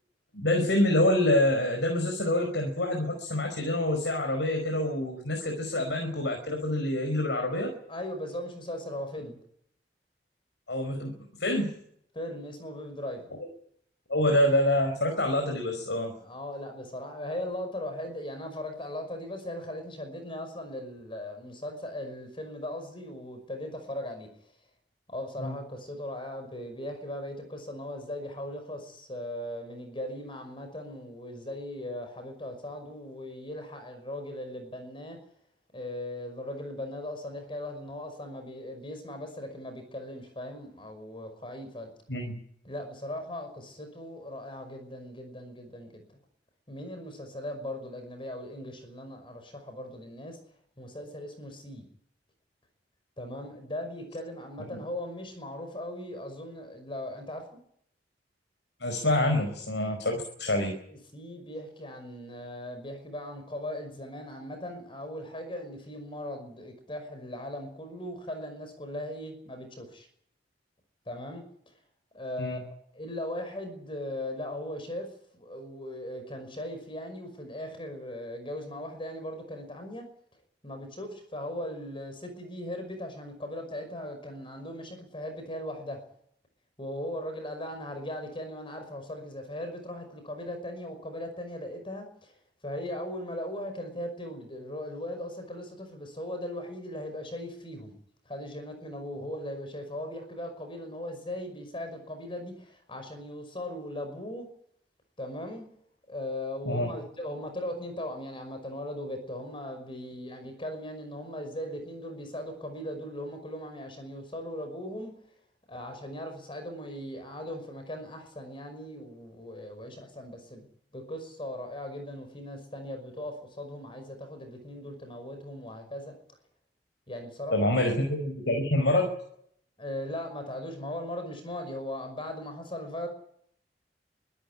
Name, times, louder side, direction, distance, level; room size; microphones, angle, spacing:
voice 1, 0.3-7.7 10.7-11.1 11.4-11.7 14.1-16.1 25.4-25.5 42.1-42.3 54.7-54.8 58.8-60.8 72.4-72.5 106.6-106.9 127.5-129.1, left 1 dB, 85° left, 5.1 m, -26 dB
voice 2, 7.9-9.4 12.1-13.3 16.2-24.3 25.1-35.2 35.7-41.9 42.6-46.0 46.7-50.4 50.8-51.8 53.2-57.6 60.9-70.1 71.1-71.4 72.1-72.6 72.9-75.1 75.3-80.0 80.6-86.0 86.8-92.4 92.6-97.9 98.3-104.5 105.2-105.7 106.1-115.1 115.7-120.6 120.9-126.1 127.1-127.8 129.8-133.1, left 1 dB, 30° left, 5.6 m, -38 dB
24.5 x 13.5 x 9.9 m
head